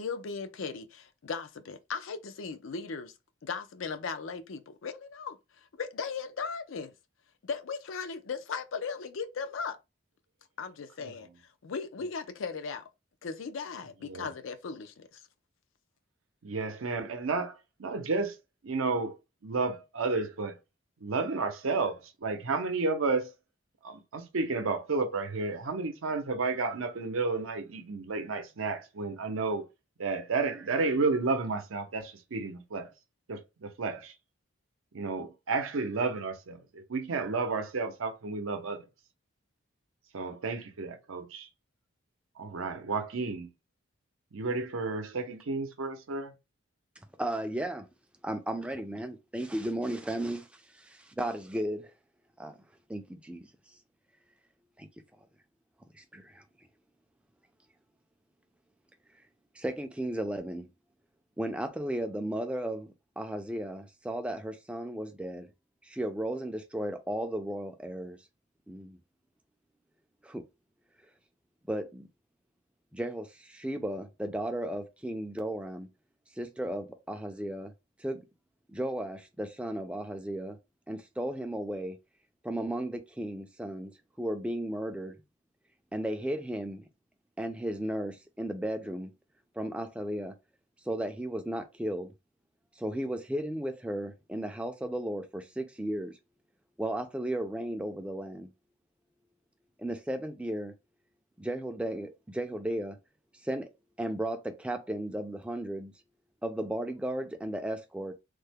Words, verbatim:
Still being petty, gossiping. I hate to see leaders gossiping about lay people. Really don't. They in darkness. That we trying to disciple them and get them up. I'm just saying, we, we got to cut it out because he died because yeah. of that foolishness. Yes, ma'am. And not not just, you know, love others, but loving ourselves. Like how many of us, um, I'm speaking about Philip right here. How many times have I gotten up in the middle of the night eating late night snacks when I know that that ain't, that ain't really loving myself. That's just feeding the flesh, the, the flesh. You know, actually loving ourselves. If we can't love ourselves, how can we love others? So thank you for that, Coach. All right, Joaquin, you ready for Second Kings for us, sir? Uh, yeah, I'm I'm ready, man. Thank you. Good morning, family. God is good. Uh, thank you, Jesus. Thank you, Father. Holy Spirit, help me. Thank you. Second Kings eleven. When Athaliah, the mother of Ahaziah, saw that her son was dead, she arose and destroyed all the royal heirs. Mm. But Jehosheba, the daughter of King Joram, sister of Ahaziah, took Joash, the son of Ahaziah, and stole him away from among the king's sons who were being murdered. And they hid him and his nurse in the bedroom from Athaliah, so that he was not killed. So he was hidden with her in the house of the Lord for six years, while Athaliah reigned over the land. In the seventh year, Jehoiada, Jehoiada sent and brought the captains of the hundreds of the bodyguards and the escort,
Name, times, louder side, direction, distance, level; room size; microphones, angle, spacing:
voice 1, 0.0-3.1 3.4-6.9 7.4-9.8 10.6-11.3 11.6-12.9 13.2-15.2, left 5 dB, 75° left, 0.5 m, -37 dB
voice 2, 16.4-18.4 18.6-19.2 19.4-20.5 21.0-23.3 23.8-29.7 30.0-32.9 33.3-34.1 34.9-38.8 40.1-41.5 42.4-43.5 44.3-46.3, right 3 dB, 80° right, 0.6 m, -32 dB
voice 3, 47.2-47.9 48.2-51.9 52.4-52.6 52.9-53.5 54.8-54.9 55.9-56.4 59.5-60.7 61.4-62.9 63.2-65.5 65.8-68.2 68.7-69.0 70.2-70.4 71.7-72.1 72.9-75.9 76.4-77.7 78.0-78.2 78.7-80.6 80.9-82.0 82.4-85.2 85.9-86.8 87.4-89.1 89.5-90.3 90.8-92.1 92.8-96.2 96.8-98.5 99.8-100.7 101.4-103.0 103.4-103.7 104.0-105.9 106.4-108.1, right 1 dB, 5° right, 0.4 m, -35 dB
3.3 x 2.1 x 3.4 m
head